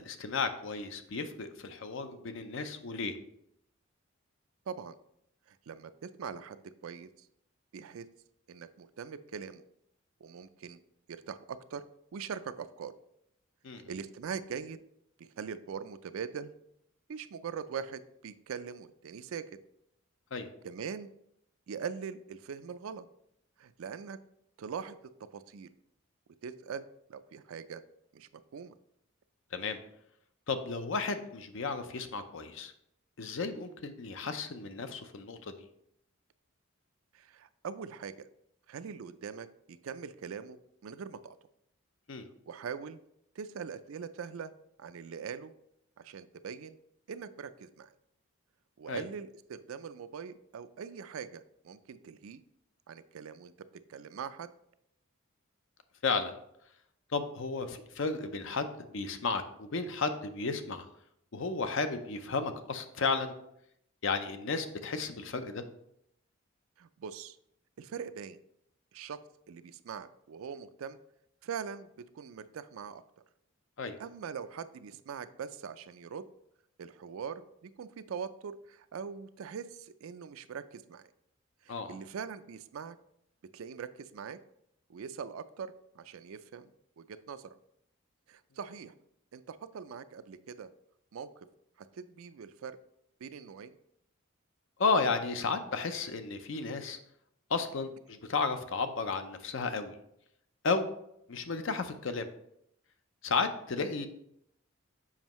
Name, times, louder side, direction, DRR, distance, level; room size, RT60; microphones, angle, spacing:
voice 1, 0.0-3.2 13.6-13.8 20.3-20.5 29.5-29.8 30.5-32.7 33.2-35.6 42.1-42.3 48.9-49.0 56.0-56.3 57.1-60.9 61.3-63.3 64.0-65.6 73.8-74.0 81.7-82.0 94.8-97.0 97.5-99.9 100.6-100.9 101.3-102.3 103.2-104.1, left 4 dB, 60° left, 9 dB, 0.6 m, -33 dB
voice 2, 4.7-5.0 5.5-7.3 7.7-8.1 8.5-9.6 10.2-10.8 11.1-11.8 12.1-12.9 13.7-14.8 15.2-16.5 17.1-19.4 20.6-21.1 21.7-23.1 23.6-24.2 24.6-25.7 26.4-27.8 28.1-28.7 37.1-38.3 38.7-41.4 42.5-43.0 43.4-44.5 44.8-45.5 46.0-46.8 47.1-47.9 48.8-52.4 52.9-53.5 53.9-54.5 66.8-67.4 67.8-68.4 68.9-69.2 69.5-71.0 71.4-73.0 74.0-76.3 76.8-81.1 81.6-83.0 83.5-84.4 84.9-86.7 87.0-87.5 88.3-88.9 89.3-90.7 91.1-91.3 91.8-92.8 93.2-93.7, right 6 dB, 75° right, 13 dB, 0.4 m, -42 dB
7.2 x 5.3 x 3.0 m, 0.76 s
head